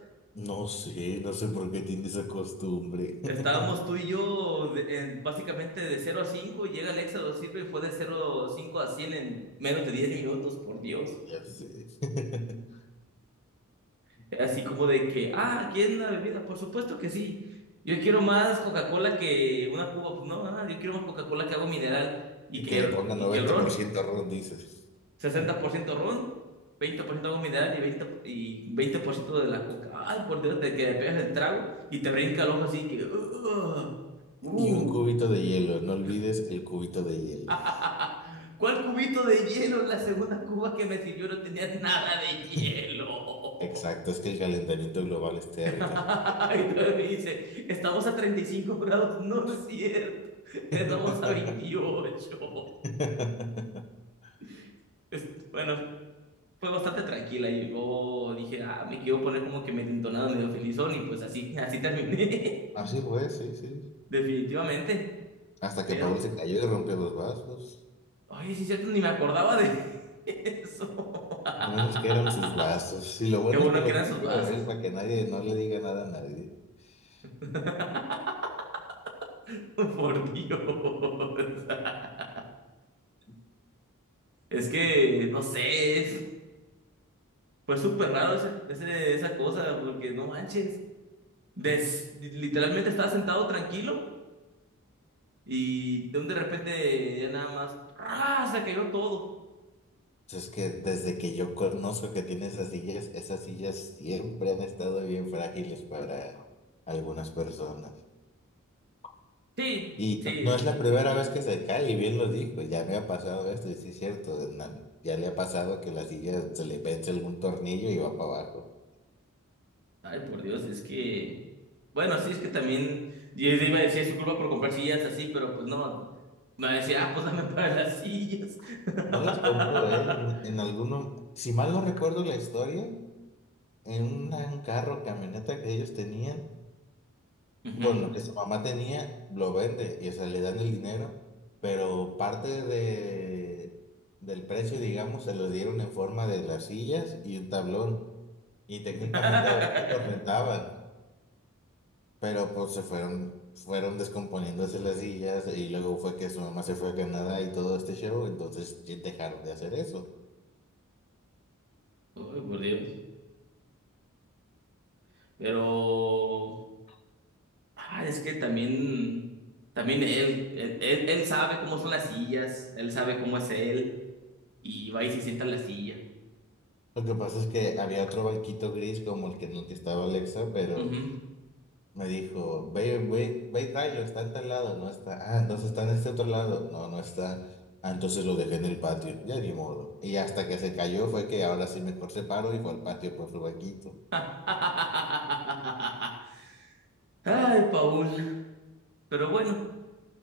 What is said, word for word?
No sé, no sé por qué tiene esa costumbre. Estábamos tú y yo de- en- básicamente de cero a cinco y llega Alexa, lo sirve y fue de cero a cinco a cien en menos de diez minutos, por Dios. Ya sé. Así como de que, ah, ¿quieren una bebida? Por supuesto que sí. Yo quiero más Coca-Cola que una Cuba. Pues no, ah, yo quiero más Coca-Cola que agua mineral. Y Y que le que, ponga y que el noventa por ron, ciento ron, dices. sesenta por ciento ron, veinte por ciento agua mineral y veinte, y veinte por ciento de la Coca. Ay, por Dios, de que le pegas el trago y te brinca el ojo así que... Uh, Y un uh. cubito de hielo, no olvides el cubito de hielo. ¿Cuál cubito de hielo? La segunda cuba que me sirvió no tenía nada de hielo. Exacto, es que el calentamiento global es terrible. Y todavía me dice, estamos a treinta y cinco grados. No es cierto, estamos a veintiocho. Es- bueno, fue bastante tranquila y yo dije, ah, me quiero poner como que medio entonado, medio felizón y pues así, así terminé. Así fue, sí, sí. Definitivamente. Hasta que Pablo se Pero, cayó y rompió los vasos. ay, sí es cierto, ni me acordaba de eso. Menos que eran sus vasos. Y lo Qué bueno es que bueno que lo eran sus supo decir vasos. para que nadie no le diga nada a nadie. Por Dios. Es que, no sé, es- fue súper raro ese- ese- esa cosa, porque no manches. Des- literalmente estaba sentado tranquilo y de un de repente ya nada más ¡ra! Se cayó todo. Pues es que desde que yo conozco que tiene esas sillas, esas sillas siempre han estado bien frágiles para algunas personas. Sí, Y no, no es la sí, primera vez que se cae, y bien lo dijo, ya me ha pasado esto, y sí es cierto, na- ya le ha pasado que la silla se le vence algún tornillo y va para abajo. ay, por Dios, es que. Bueno, sí, es que también. Yo iba a decir es su culpa por comprar sillas así, pero pues no. Me decía, ah, pues dame para las sillas. No las compró él, en alguno, si mal no recuerdo la historia, en una- un carro, camioneta que ellos tenían, bueno, que su Ujú. mamá tenía, lo vende y o sea, le dan el dinero, pero parte de, del precio, digamos, se lo dieron en forma de las sillas y un tablón. Y técnicamente a veces lo rentaban, pero pues se fueron, fueron descomponiéndose las sillas y luego fue que su mamá se fue a Canadá y todo este show, entonces ya dejaron de hacer eso. Ay, por Dios. Pero. Ah, es que también. También él, él, él- él sabe cómo son las sillas, él sabe cómo es él, y va y se sienta en la silla. Lo que pasa es que había otro banquito gris como el que en el que estaba Alexa, pero Ujú. me dijo, ve, ve, ve y tráelo, está en tal lado, no está. Ah, entonces está en este otro lado, no, no está. Ah, entonces lo dejé en el patio, ya ni modo. Y hasta que se cayó fue que ahora sí mejor se paró y fue al patio por su banquito. Ay, Paul. Pero bueno.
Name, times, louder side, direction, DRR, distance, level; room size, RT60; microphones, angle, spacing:
voice 1, 0.3-3.7 11.3-12.7 22.5-24.7 34.6-37.5 42.5-42.7 43.6-46.0 50.7-51.7 52.8-53.9 62.7-63.9 65.6-67.7 71.6-73.9 74.2-76.5 83.3-83.4 100.3-106.4 106.9-108.0 110.0-118.7 129.1-133.0 133.8-136.4 137.8-141.1 141.6-143.7 144.2-148.0 148.7-150.8 152.2-153.4 153.7-160.1 177.0-181.0 181.9-187.5 187.8-193.8, left 2 dB, 30° left, 5 dB, 1.3 m, -31 dB
voice 2, 3.3-11.1 14.3-17.4 17.8-22.1 22.5-22.9 23.3-23.7 25.2-26.3 26.8-31.6 31.9-33.9 34.4-34.9 37.5-43.5 45.7-50.1 50.5-52.6 54.4-54.7 55.1-55.2 55.5-55.8 56.6-62.4 64.1-65.1 65.9-66.2 68.3-69.9 70.3-70.9 71.4-71.9 72.6-72.7 73.5-74.4 77.4-78.4 79.5-82.3 84.5-86.2 87.7-90.7 91.6-94.0 95.5-97.7 98.0-99.2 109.6-109.9 110.2-111.2 120.0-121.4 121.9-123.0 123.3-126.0 126.6-130.1 137.6-138.0 149.1-149.8 162.2-162.9 165.4-166.6 167.8-169.2 169.8-173.9 174.6-176.0 180.8-181.1 194.1-196.6 197.2-198.3 199.1-199.6, right 1 dB, 50° right, 2 dB, 2.5 m, -29 dB
14.0 x 13.0 x 4.6 m, 1.1 s
head